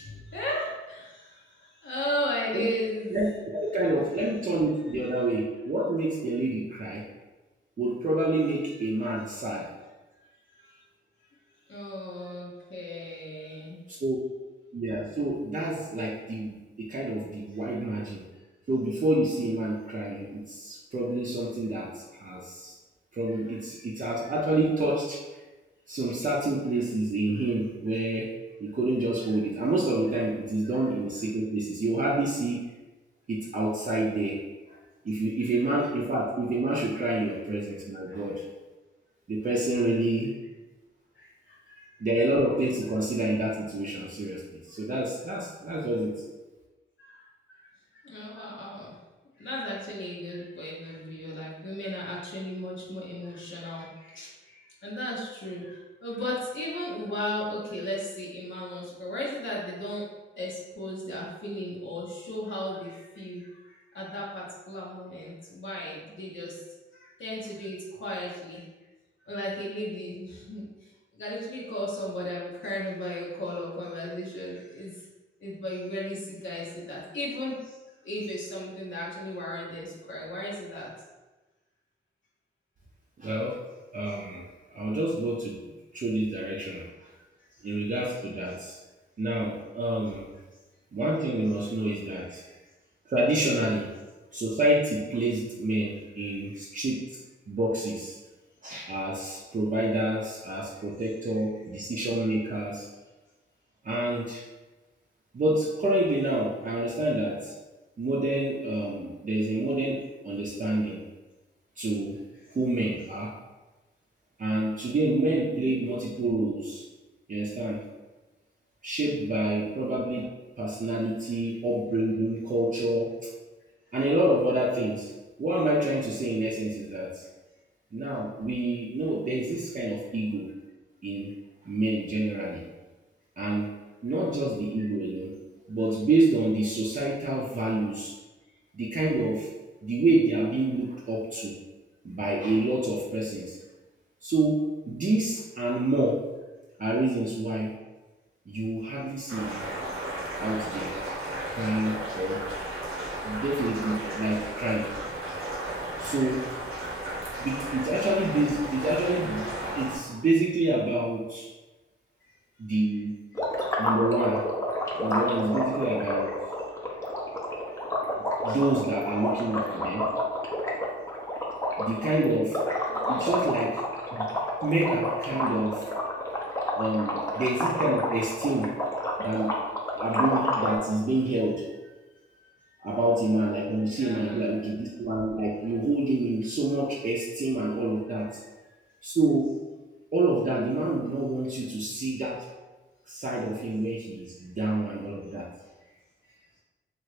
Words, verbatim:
Oh my Let, let, days. let me kind of let me turn it the other way. What makes a lady cry would probably make a man sad. Okay. So yeah, so that's like the the kind of the wide margin. So before you see a man cry, it's probably something that has probably it's it has actually touched some certain places in him where he couldn't just hold it. And most of the time it is done in secret places. You hardly see it outside there. If you if a man in fact if a man should cry in your presence, my God, the person really there are a lot of things to consider in that situation, seriously. So that's that's that's just it. Oh, oh, oh, oh. That's actually a good point of view. Like women are actually much more emotional, and that's true. Uh, But even while okay, let's say a man wants to cry, why is it that they don't expose their feeling or show how they feel at that particular moment? Why do they just tend to do it quietly? Unlike a lady, you can literally call somebody and be crying over a call or conversation. Is it but you rarely see guys do that. Even if it's something that actually warrant them to cry. Why is it that? Well, um, I'll just go to through this direction in regards to that. Now, um, one thing we must know is that traditionally, society placed men in strict boxes as providers, as protector, decision makers, and but currently now, I understand that modern um, there is a modern understanding to who men are, and today men play multiple roles. You understand, shaped by probably personality, upbringing, culture, and a lot of other things. What am I trying to say in essence is that now we know there is this kind of ego in men generally, and not just the ego alone, but based on the societal values, the kind of the way they are being looked up to by a lot of persons. So this and more are reasons why you hardly see men out there crying or definitely like crying. So it, it's actually bas- it's actually it's basically about the number one. Number one is basically about those that are looking up to them, the kind of it's just like men are kind of um there's this kind of esteem that are being that is being held about a man. Like when you see a man, you're like okay, this man, like you hold him in so much esteem and all of that. So all of that, the man would not want you to see that side of him where he is down and all of that.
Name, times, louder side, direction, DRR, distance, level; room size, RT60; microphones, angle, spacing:
voice 1, 0.0-3.2 4.3-4.4 4.8-5.2 10.5-10.8 11.7-13.8 18.3-18.4 23.3-23.4 23.7-23.8 30.7-30.8 38.1-38.2 41.2-41.9 42.2-42.3 44.7-44.9 47.0-47.2 47.5-49.0 49.4-60.1 60.4-66.6 66.9-68.6 69.3-75.1 75.4-80.9 92.2-92.6 96.4-96.5 115.5-115.9 162.2-162.3 163.3-163.4 164.8-164.9 167.3-167.4 167.7-167.8 168.4-168.5 169.3-169.9 172.9-173.4 182.3-182.8 183.8-184.6 187.0-187.2 188.2-188.4 195.6-195.7 196.2-196.4, left 1 dB, 65° left, -5 dB, 0.7 m, -36 dB
voice 2, 3.1-7.0 7.8-9.7 14.0-14.2 14.7-18.2 18.7-22.7 23.1-25.2 25.9-28.3 28.6-32.6 33.3-34.4 34.7-34.8 35.0-38.4 39.3-40.3 42.0-46.1 83.2-83.6 83.9-84.4 84.7-85.6 85.9-86.9 87.6-88.8 89.2-90.3 90.9-92.4 93.1-93.9 94.3-97.2 97.5-98.2 98.6-102.9 103.8-104.4 105.3-107.5 108.0-111.0 111.8-112.2 112.5-113.3 114.4-116.8 117.3-117.8 118.8-123.3 123.9-125.1 125.4-127.3 127.9-130.5 131.0-131.3 131.6-132.6 133.4-133.7 134.0-135.4 135.7-138.1 138.7-139.5 139.8-141.5 142.0-143.6 144.2-146.2 146.8-147.7 148.5-149.8 150.4-151.0 151.5-152.4 153.2-154.9 156.0-156.6 157.4-161.5 162.6-163.1 163.8-164.5 165.0-166.3 168.2-170.1 171.8-172.6 173.1-173.8 174.1-174.3 174.6-175.8 176.7-178.7 179.2-179.5 180.0-181.7 182.8-188.4 189.0-189.6 190.1-192.4 193.1-195.5, right 2 dB, 40° right, -4 dB, 0.5 m, -28 dB
sound 1, 149.3-160.0, right 1 dB, 90° right, 0.7 m, -34 dB
sound 2, 163.4-180.8, left 1 dB, 15° left, 0.5 m, -30 dB
2.8 x 2.4 x 3.1 m, 1.2 s
wide cardioid pair, 80°, 21 cm